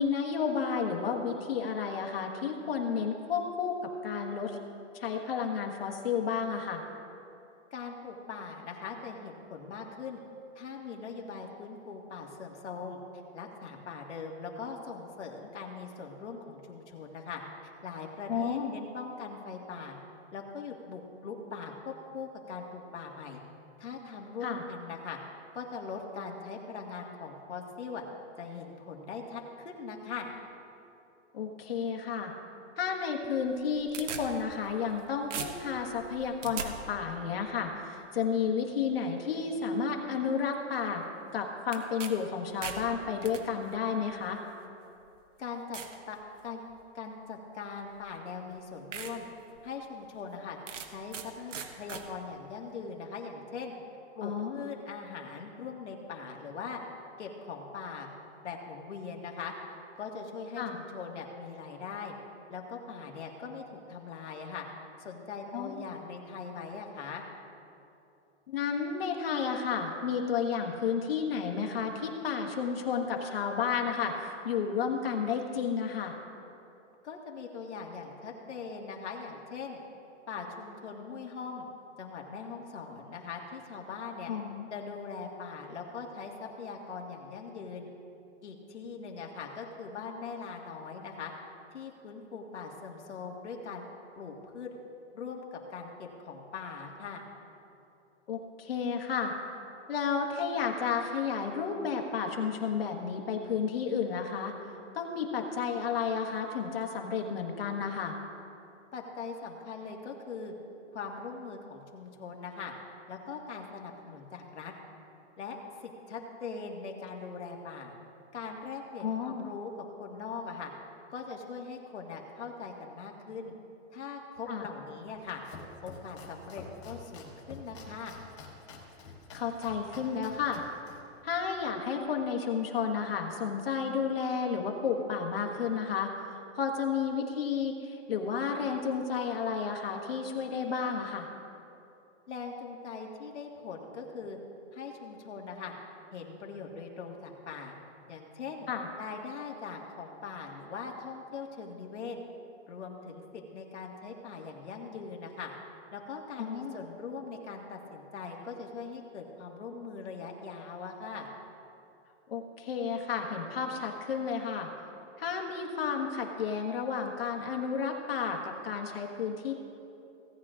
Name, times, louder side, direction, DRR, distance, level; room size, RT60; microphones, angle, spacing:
voice 1, 0.0-4.6 4.9-6.8 18.3-18.7 24.4-24.6 31.3-32.3 32.8-41.0 41.3-44.4 54.2-54.6 60.6-60.8 65.5-65.8 68.5-76.1 84.3-84.7 98.3-99.3 99.9-104.5 104.9-108.2 119.0-119.5 124.5-124.6 129.3-130.6 131.2-141.3 148.7-148.8 156.4-156.8 162.3-164.7 165.2-169.5, left 6 dB, 50° left, 2 dB, 1.5 m, -32 dB
voice 2, 7.7-10.2 10.6-13.0 13.3-17.4 17.8-20.0 20.3-23.4 23.8-25.2 25.5-28.0 28.4-30.3 45.4-45.8 46.1-46.2 46.4-46.6 46.9-49.3 49.6-50.6 50.9-53.7 54.2-56.8 57.2-58.1 58.4-59.5 60.0-62.2 62.5-64.7 65.0-67.2 77.0-79.8 80.3-81.7 82.0-84.3 84.7-87.9 88.4-91.3 91.7-93.8 94.2-94.7 95.1-97.3 108.9-110.5 110.9-112.7 113.1-114.7 115.4-117.9 118.3-120.7 121.1-123.5 123.9-125.4 125.8-128.2 142.3-144.4 144.7-145.7 146.1-147.7 148.1-148.7 149.0-152.2 152.7-155.5 155.9-161.3, left 5 dB, 70° left, 1 dB, 1.9 m, -41 dB
sound 1, 33.5-35.0 35.3-36.7 41.7-42.1 42.4-43.4 44.3-44.4 45.0-45.1 45.7-46.0 46.5-46.8 48.0-48.1 48.5-48.6 48.9-49.1 49.6-49.7 50.7-51.3 51.5-52.0, right 6 dB, 85° right, 1.4 m, -39 dB
Domestic sounds home sounds, 125.1-132.0, left 4 dB, 25° left, 1.3 m, -49 dB
18.0 x 9.5 x 2.5 m, 2.7 s
hypercardioid pair, 175°, 36 cm